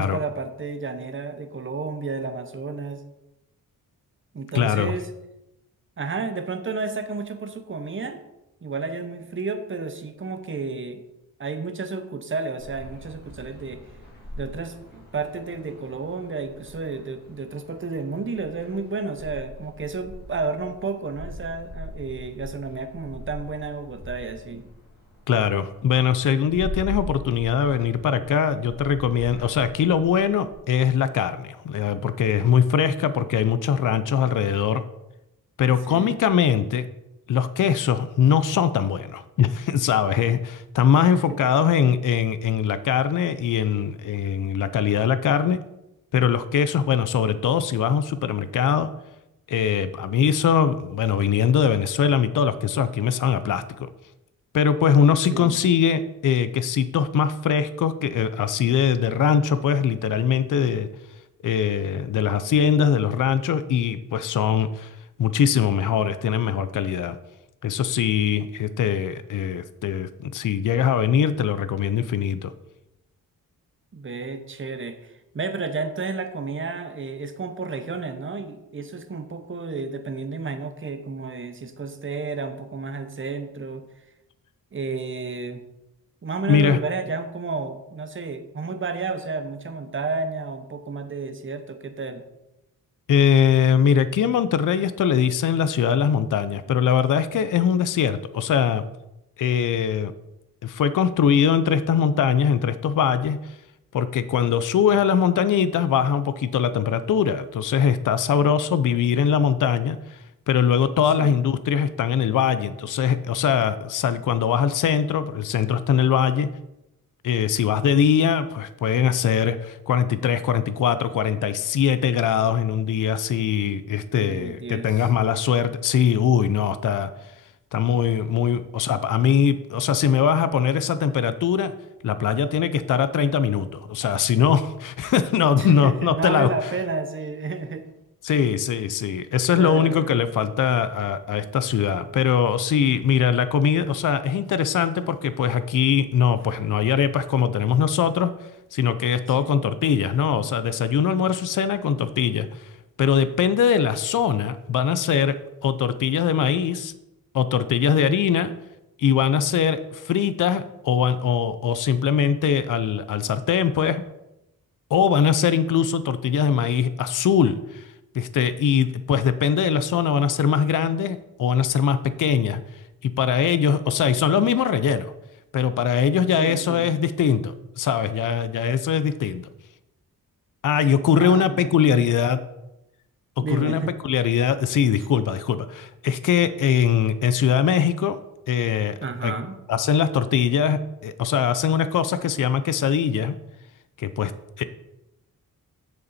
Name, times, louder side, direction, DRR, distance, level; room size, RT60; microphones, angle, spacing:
voice 1, 0.0-3.0 4.3-5.1 6.0-8.2 8.6-11.0 11.4-13.8 14.4-24.7 35.9-36.2 41.1-41.4 55.3-55.6 73.9-83.9 84.7-85.6 86.2-92.2 111.1-111.4 124.2-125.0 135.6-137.9 139.5-140.1 149.4-149.7 176.4-176.9 181.2-182.2 183.4-183.9 189.0-189.6, right 4 dB, 35° right, 8 dB, 0.9 m, -31 dB
voice 2, 4.5-4.9 25.3-34.8 35.6-36.9 37.3-45.6 46.1-48.9 49.5-53.9 54.5-60.9 61.4-67.2 67.6-72.5 86.5-86.8 93.1-98.8 99.4-100.1 100.6-103.4 103.9-110.2 110.5-116.5 117.2-127.1 127.7-131.7 132.0-136.5 138.2-148.3 148.7-152.7 153.0-155.4 155.6-156.9 157.3-158.5 159.0-164.0 164.9-167.9 168.1-172.6 173.0-175.1 175.5-179.5 180.6-182.4 183.5-188.2 188.5-189.3 189.7-193.4 194.0-194.3 194.6-194.7, left 8 dB, 60° left, 13 dB, 0.5 m, -21 dB
sound 1, 12.6-30.5, left 1 dB, 30° left, 2.8 m, -40 dB
8.1 x 6.9 x 4.1 m, 0.91 s
wide cardioid pair, 125°, 35 cm